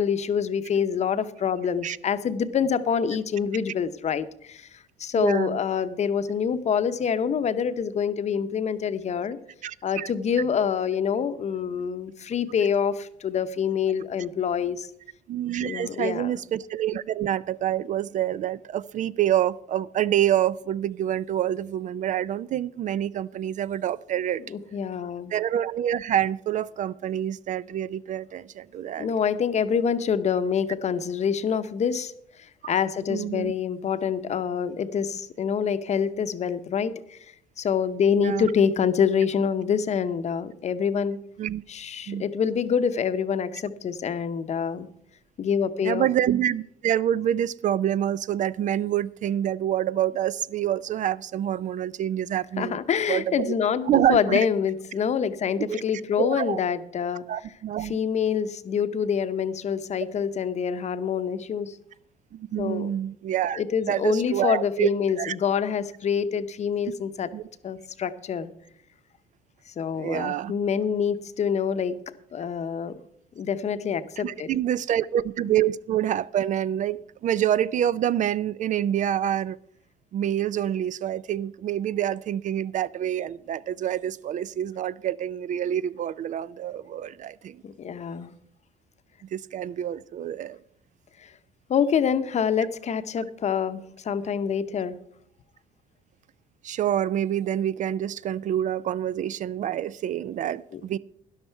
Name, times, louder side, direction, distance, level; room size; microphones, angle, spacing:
voice 1, 0.0-9.4 9.8-14.9 15.6-16.3 24.5-25.3 29.0-41.2 41.7-44.9 45.4-46.1 52.6-57.3 57.8-61.8 62.6-62.9 63.5-67.3 67.6-68.5 69.7-72.0 72.3-72.9 73.3-74.5 75.4-75.5 87.6-88.3 91.2-91.3 91.7-95.0 100.7-100.8, left 7 dB, 40° left, 0.8 m, -26 dB
voice 2, 5.2-5.6 9.6-10.1 15.3-24.4 25.3-29.1 33.1-33.5 38.2-38.5 41.4-41.6 42.1-42.2 45.8-52.8 53.1-53.5 53.9-54.4 55.7-55.8 56.2-56.6 57.3-58.0 62.3-64.9 65.2-65.4 67.3-67.4 70.0-70.5 74.2-79.6 80.1-87.6 89.3-90.6 96.6-101.0, right 11 dB, 50° right, 0.4 m, -27 dB
12.5 x 11.0 x 4.5 m
cardioid pair, 110°, 17 cm